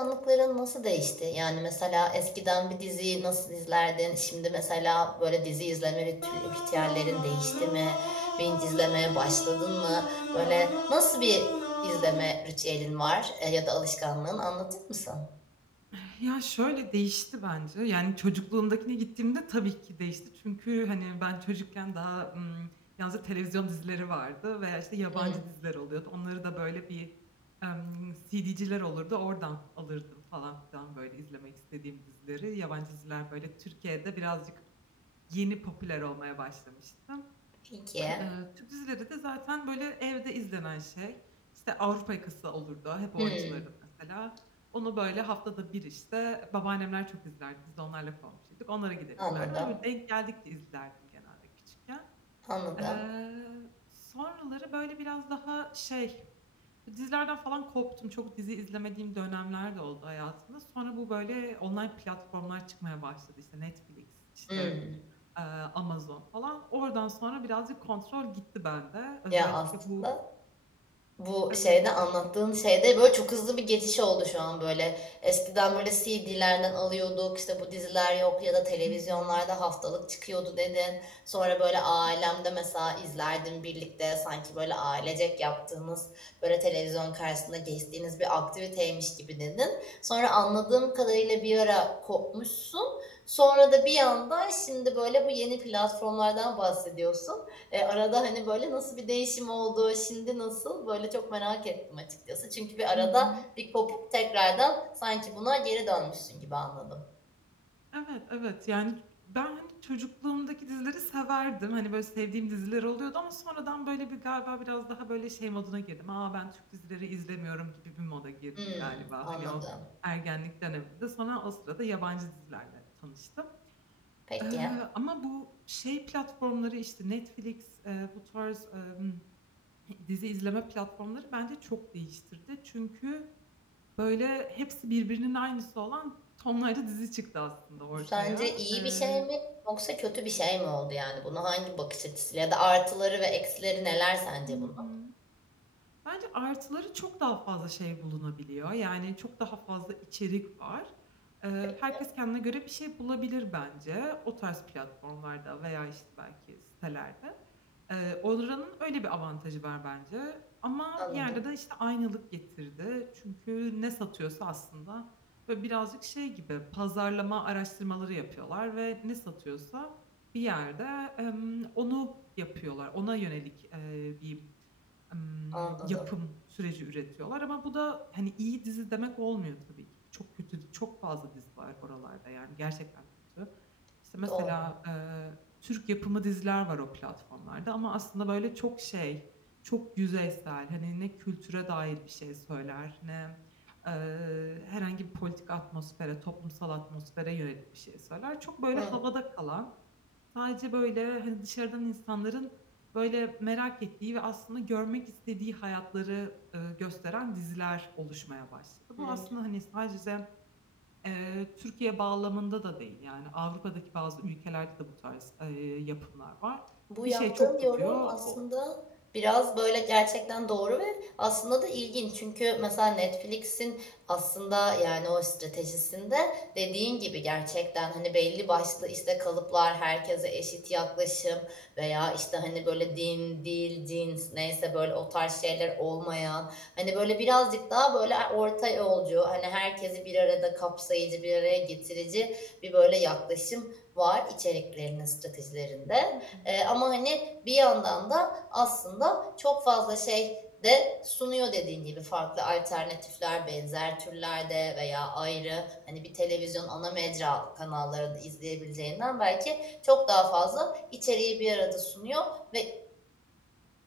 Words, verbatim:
alışkanlıkların nasıl değişti? Yani mesela eskiden bir diziyi nasıl izlerdin? Şimdi mesela böyle dizi izleme ritüellerin değişti mi? Binge izlemeye başladın mı? Böyle nasıl bir izleme ritüelin var e, ya da alışkanlığın, anlatır mısın? Ya, şöyle değişti bence. Yani çocukluğumdakine gittiğimde tabii ki değişti. Çünkü, hani, ben çocukken daha, ımm, yalnızca televizyon dizileri vardı veya, işte, yabancı Hımm. diziler oluyordu. Onları da böyle bir, emm, C D'ciler olurdu, oradan alırdım falan filan böyle izlemek istediğim dizileri. Yabancı diziler böyle Türkiye'de birazcık yeni popüler olmaya başlamıştı. Peki. Eee, Türk dizileri de zaten böyle evde izlenen şey. İşte Avrupa Yakası olurdu, hep o Hımm. açılırdı mesela. Onu böyle haftada bir işte babaannemler çok izlerdi. Biz de onlarla komşuyduk. Onlara gider izlerdim. Öyle Anladım. denk geldikçe izlerdim genelde küçükken. Anladım. Eee, sonraları böyle biraz daha şey, dizilerden falan koptum. Çok dizi izlemediğim dönemler de oldu hayatımda. Sonra bu böyle online platformlar çıkmaya başladı. İşte Netflix, işte Hımm. Eee, Amazon falan. Oradan sonra birazcık kontrol gitti bende. Ya, Özellikle bu aslında bu Evet. şeyde, anlattığın şeyde, böyle, çok hızlı bir geçiş oldu şu an, böyle. Eskiden, böyle, C D'lerden alıyorduk, işte, bu diziler yok ya da Hı hı. televizyonlarda haftalık çıkıyordu dedin. Sonra, böyle, ailemde mesela izlerdim birlikte, sanki, böyle, ailecek yaptığınız, böyle, televizyon karşısında geçtiğiniz bir aktiviteymiş gibi dedin. Sonra anladığım kadarıyla bir ara kopmuşsun. Sonra da bir anda şimdi, böyle, bu yeni platformlardan bahsediyorsun. Eee, arada, hani, böyle, nasıl bir değişim oldu, şimdi nasıl? Böyle, çok merak ettim açıkçası. Çünkü bir Hı arada hı. bir kopup tekrardan sanki buna geri dönmüşsün gibi anladım. Evet, evet. Yani ben, hani, çocukluğumdaki dizileri severdim. Hani, böyle sevdiğim diziler oluyordu ama sonradan böyle bir galiba biraz daha böyle şey moduna girdim. "A, ben Türk dizileri izlemiyorum." gibi bir moda girdim Hımm, galiba. Hani, o anladım. ergenlik döneminde. Sonra o sırada yabancı dizilerle tanıştım. Eee, Peki. ama bu şey platformları, işte, Netflix, eee, bu tarz, emm, dizi izleme platformları bence çok değiştirdi. Çünkü, böyle, hepsi birbirinin aynısı olan tonlarca dizi çıktı aslında Sence ortaya. iyi bir şey Eee mi yoksa kötü bir şey mi oldu yani? Buna hangi bakış açısıyla ya da artıları ve eksileri neler Hı sence bunun? hı. Bence artıları çok daha fazla şey bulunabiliyor. Yani çok daha fazla içerik var. Eee, Peki. herkes kendine göre bir şey bulabilir bence o tarz platformlarda veya, işte, belki sitelerde. Eee, oranın öyle bir avantajı var bence ama bir yerde Anladım. de, işte, aynılık getirdi. Çünkü ne satıyorsa aslında böyle birazcık şey gibi pazarlama araştırmaları yapıyorlar ve ne satıyorsa bir yerde, emm, onu yapıyorlar. Ona yönelik, eee, bir Imm, Anladım. yapım süreci üretiyorlar ama bu da, hani, iyi dizi demek olmuyor tabii ki. Çok kötü, çok fazla dizi var oralarda, yani gerçekten kötü. İşte, Doğru. mesela, eee, Türk yapımı diziler var o platformlarda ama aslında böyle çok şey, çok yüzeysel, hani, ne kültüre dair bir şey söyler ne, eee, herhangi bir politik atmosfere, toplumsal atmosfere yönelik bir şey söyler. Çok böyle Hı. havada kalan, sadece böyle, hani, dışarıdan insanların böyle merak ettiği ve aslında görmek istediği hayatları, ııı, gösteren diziler oluşmaya başladı. Bu Hı. aslında, hani, sadece, eee, Türkiye bağlamında da değil, yani Avrupa'daki bazı ülkelerde de bu tarz, eee, yapımlar var. Bu Bir şey yaptığın çok yorum tutuyor. O aslında biraz, böyle, gerçekten doğru ve aslında da ilginç. Çünkü mesela Netflix'in aslında, yani, o stratejisinde dediğin gibi gerçekten, hani, belli başlı, işte, kalıplar, herkese eşit yaklaşım veya, işte, hani, böyle, din, dil, cins neyse, böyle, o tarz şeyler olmayan, hani, böyle, birazcık daha, böyle, orta yolcu, hani, herkesi bir arada kapsayıcı, bir araya getirici bir, böyle, yaklaşım var içeriklerinin stratejilerinde. Hı hı. Eee, ama, hani, bir yandan da aslında çok fazla şey de sunuyor dediğin gibi. Farklı alternatifler, benzer türlerde veya ayrı, hani, bir televizyon ana mecra kanallarında izleyebileceğinden belki çok daha fazla içeriği bir arada sunuyor ve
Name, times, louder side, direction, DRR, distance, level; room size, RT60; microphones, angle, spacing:
voice 1, 0.0-11.5 11.8-15.3 25.1-25.4 37.7-38.2 43.2-43.6 49.2-49.7 52.5-53.0 64.5-65.0 69.3-69.7 70.0-70.2 71.2-103.3 103.7-107.0 118.6-119.8 124.3-124.7 138.1-139.4 139.6-144.7 151.9-152.0 161.0-161.4 175.5-176.1 184.3-184.7 198.7-198.9 209.0-209.2 216.9-218.7 219.1-243.7 244.0-250.3 250.6-260.7 261.0-262.6, equal, 5° left, 2 dB, 2.0 m, -29 dB
sound 1, 6.2-12.2, left 2 dB, 50° left, 3.2 m, -33 dB
voice 2, 15.9-22.7 23.0-27.1 27.6-34.5 35.3-37.2 38.0-41.1 41.7-43.6 44.0-44.3 44.7-48.4 48.7-51.4 51.9-52.0 52.8-53.7 54.0-56.2 56.9-63.2 63.5-64.0 64.4-64.7 65.4-69.6 69.8-70.1 71.5-71.8 78.8-79.4 82.2-82.3 102.9-103.4 107.9-109.0 109.3-119.6 120.0-123.5 124.4-127.5 127.8-129.2 130.0-133.2 134.0-136.1 136.4-139.3 144.5-145.1 146.0-150.9 151.4-157.3 157.9-162.2 162.6-165.0 165.5-169.2 169.4-169.9 170.3-172.1 172.4-174.4 175.1-179.8 180.5-183.1 183.4-183.5 184.1-185.3 185.6-189.2 189.6-193.4 193.8-199.7 200.3-202.5 202.9-203.7 204.0-210.2 211.0-216.6 217.0-217.5 217.8-218.4 246.1-246.5, right 3 dB, 80° right, 9 dB, 1.0 m, -36 dB
14.5 x 14.5 x 2.3 m, 0.64 s
head